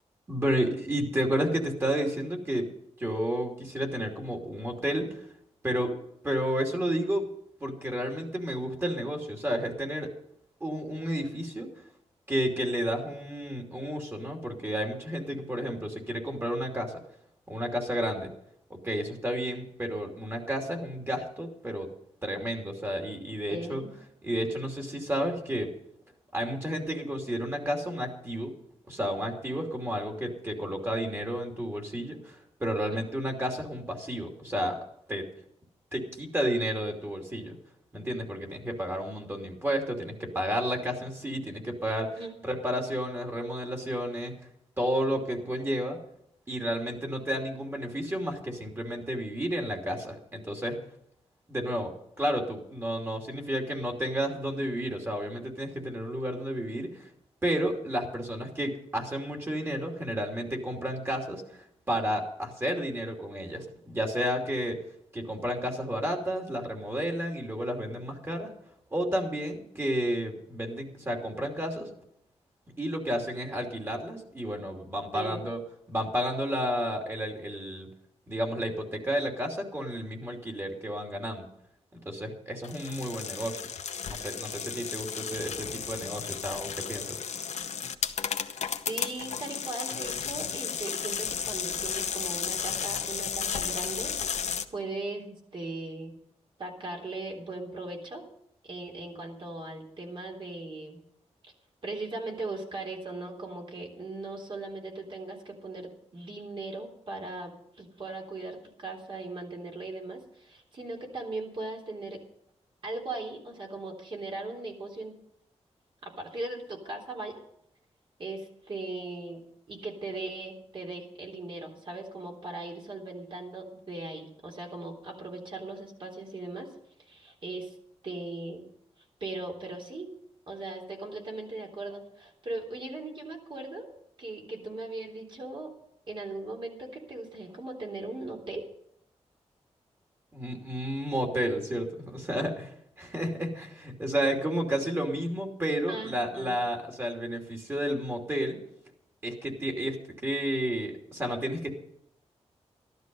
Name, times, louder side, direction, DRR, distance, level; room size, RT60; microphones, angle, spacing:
voice 1, 0.3-2.7 3.0-5.2 5.6-6.0 6.2-7.2 7.6-10.1 10.6-11.7 12.3-17.0 17.5-18.3 18.7-21.9 22.2-23.8 24.2-25.7 26.3-28.5 28.9-34.8 35.1-35.3 35.9-37.6 37.9-42.1 42.4-44.4 44.8-46.0 46.5-50.8 51.5-57.1 57.4-64.8 65.1-68.5 68.9-71.9 72.8-75.6 75.9-77.9 78.3-81.5 82.0-83.6 84.1-87.2 140.3-148.6 149.2-151.7, equal, 20° right, 1 dB, 2.8 m, -31 dB
voice 2, 23.5-23.9 42.2-42.3 75.1-75.4 88.9-94.1 94.7-96.2 96.6-98.2 98.6-101.0 101.8-112.2 112.8-115.1 116.0-117.4 118.2-119.4 119.7-126.7 127.0-127.8 128.0-128.6 129.2-130.1 130.5-133.9 134.2-135.7 136.1-138.6 145.9-146.6, right 2 dB, 45° right, 0 dB, 3.6 m, -38 dB
Gear Change OS, 82.6-94.6, left 7 dB, 80° left, 0.9 m, -34 dB
14.0 x 12.5 x 5.4 m, 0.74 s
wide cardioid pair, 145°, 12 cm